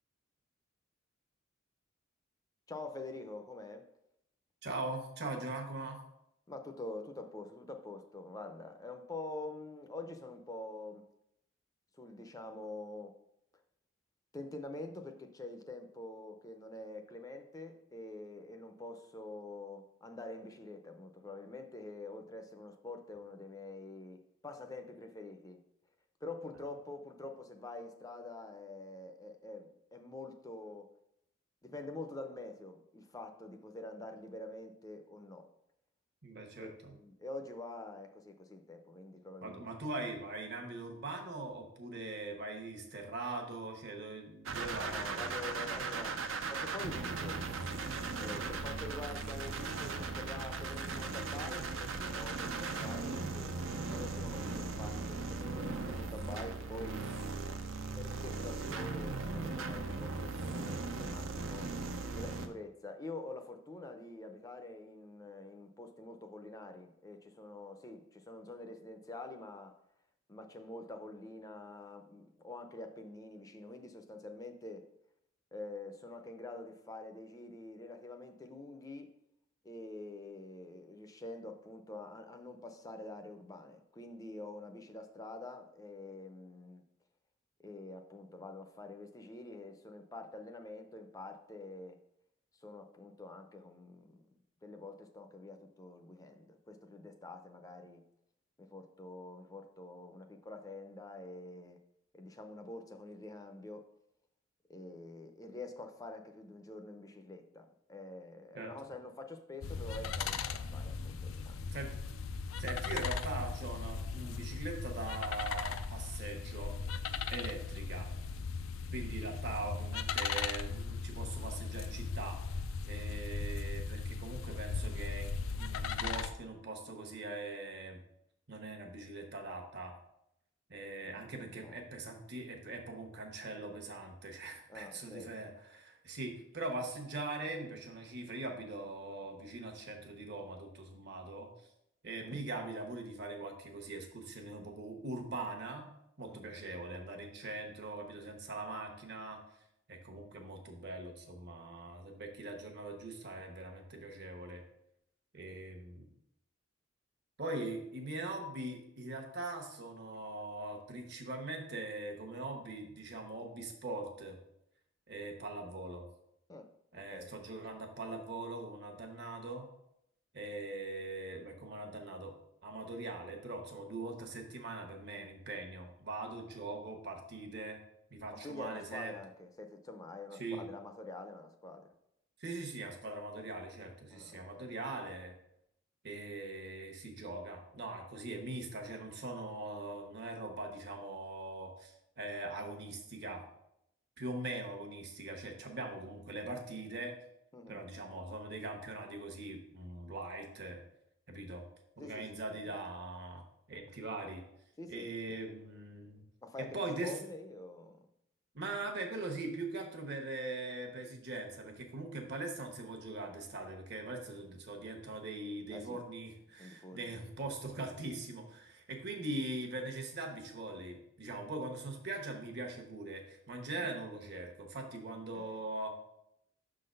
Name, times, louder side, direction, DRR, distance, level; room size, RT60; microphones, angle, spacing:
voice 1, 2.7-3.9 6.5-11.0 11.9-13.2 14.3-25.6 26.2-30.9 31.6-35.5 36.5-39.6 44.6-47.5 48.2-53.5 53.9-57.0 57.9-61.7 62.1-69.8 70.3-74.9 75.5-79.1 79.6-86.8 87.6-92.0 92.5-94.3 94.6-98.1 98.6-101.8 102.1-103.9 104.7-111.7 131.0-131.8 134.7-135.3 142.2-142.4 146.3-146.5 166.5-167.3 178.3-181.9 184.1-184.7 197.5-197.8 202.0-202.7 204.8-205.1 206.4-208.1 215.7-216.0 216.6-217.1 223.7-223.9 225.3-225.6, left 2 dB, 15° left, 6 dB, 0.5 m, -47 dB
voice 2, 4.6-6.0 36.2-36.9 39.4-45.3 108.5-108.7 111.7-111.9 112.6-116.7 117.3-118.1 118.9-122.4 122.8-128.0 128.5-130.0 130.7-141.5 142.0-145.9 146.2-149.4 149.9-154.6 155.3-156.1 157.4-164.4 165.1-166.1 166.9-169.7 170.3-172.3 172.6-177.8 178.1-179.1 180.4-180.6 182.4-185.4 186.0-193.4 194.2-197.2 197.7-200.8 201.3-201.6 202.0-204.4 204.9-206.2 206.6-207.1 208.5-225.9, right 2 dB, 55° right, 3 dB, 1.1 m, -42 dB
sound 1, 44.5-62.5, right 3 dB, 75° right, 0.6 m, -38 dB
sound 2, 109.6-126.3, left 5 dB, 85° left, 0.4 m, -38 dB
6.1 x 3.8 x 5.2 m, 0.78 s
head